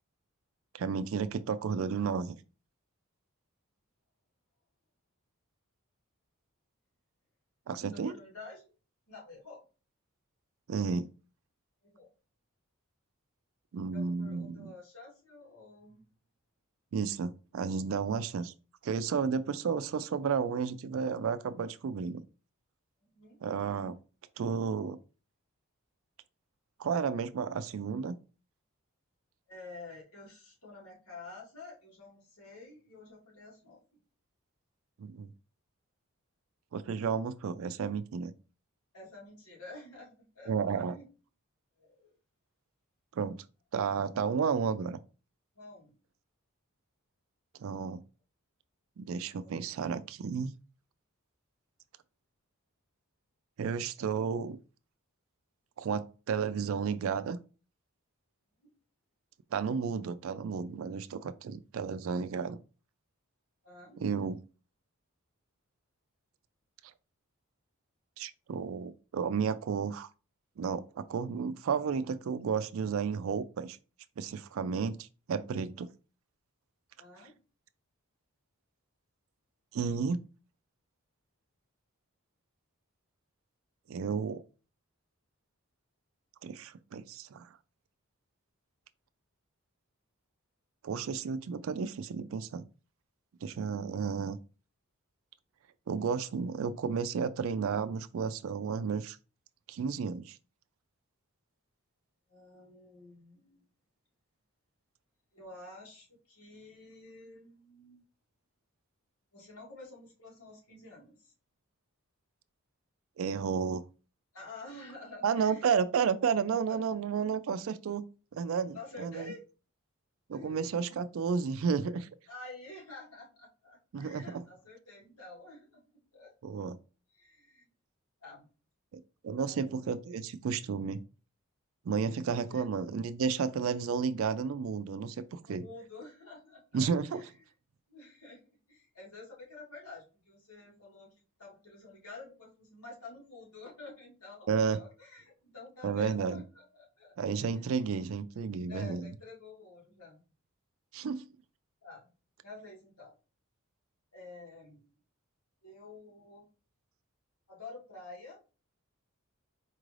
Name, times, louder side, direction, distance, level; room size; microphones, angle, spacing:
voice 1, 0.7-2.4 7.7-8.1 10.7-11.1 13.7-14.7 16.9-18.5 18.8-22.2 23.4-24.0 24.4-25.0 26.8-28.2 35.0-35.3 36.7-38.3 40.5-41.0 43.1-43.4 43.7-45.0 47.6-48.0 49.0-50.5 53.6-54.6 55.8-57.4 59.5-62.6 64.0-64.4 68.2-70.1 70.6-73.8 74.2-75.9 79.7-80.2 83.9-84.4 86.4-87.5 90.8-92.6 93.4-94.4 95.9-99.2 99.7-100.4 113.2-113.8 115.2-118.0 118.3-119.3 120.3-122.1 123.9-124.4 126.4-126.8 128.9-131.0 131.9-135.6 136.7-137.2 144.5-144.8 145.8-146.4 147.2-149.1 150.9-151.2, right 6 dB, 65° right, 0.3 m, -32 dB
voice 2, 7.8-8.7 9.1-9.6 11.8-12.1 13.9-16.0 23.0-23.4 29.5-33.8 38.9-41.1 41.8-42.1 43.8-44.0 45.5-46.0 49.4-49.7 58.6-58.7 63.6-64.0 77.0-77.4 93.6-94.0 102.3-103.6 105.3-108.0 109.3-111.3 114.3-115.7 116.7-116.8 118.7-119.4 120.3-120.6 122.3-126.3 127.1-127.7 128.2-128.5 129.3-129.8 132.3-132.7 135.5-137.3 137.9-138.4 138.7-141.1 141.4-147.1 148.7-150.2 151.8-152.1 152.4-153.1 154.1-154.9 155.6-156.5 157.5-158.4, left 3 dB, 85° left, 1.6 m, -50 dB
4.6 x 2.4 x 3.2 m
head